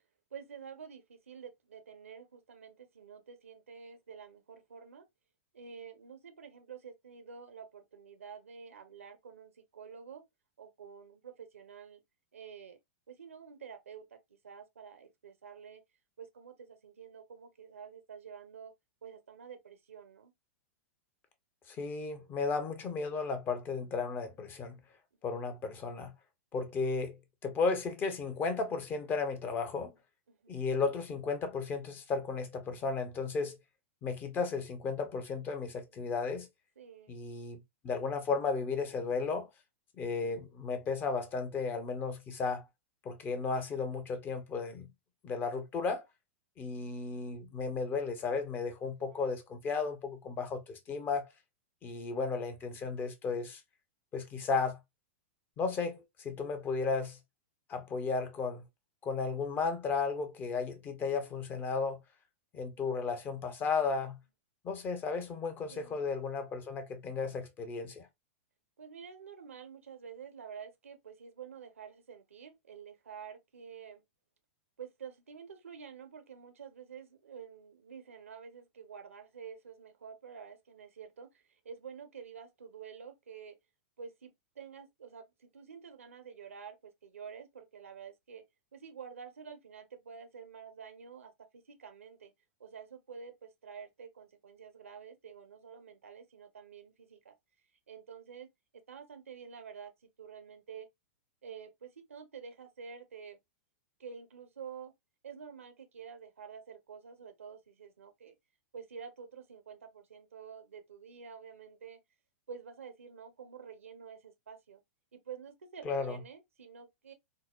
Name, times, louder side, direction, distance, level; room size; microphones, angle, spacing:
voice 1, 0.3-5.0 5.5-10.2 10.6-12.0 12.3-12.8 13.1-14.2 14.4-15.8 16.2-18.7 19.0-20.3 30.3-30.6 33.4-33.6 36.8-37.2 49.0-49.2 65.7-66.1 68.8-74.0 74.8-83.6 84.0-88.4 88.7-92.3 92.6-97.3 97.9-98.5 98.9-99.9 100.2-100.9 101.4-103.4 104.0-104.9 105.2-108.3 108.7-112.0 112.5-114.8 115.1-117.1, right 6 dB, 85° right, 0.9 m, -49 dB
voice 2, 21.7-24.8 25.2-26.1 26.5-27.2 27.4-29.9 30.5-33.6 34.0-36.5 37.1-39.5 40.0-42.6 43.0-44.9 45.2-46.0 46.6-51.3 51.8-53.6 54.1-54.8 55.6-57.2 57.7-58.6 59.0-62.0 62.5-64.2 64.6-68.1 115.8-116.2, left 4 dB, 25° left, 0.8 m, -34 dB
3.9 x 2.1 x 2.2 m
hypercardioid pair, 110°, 7 cm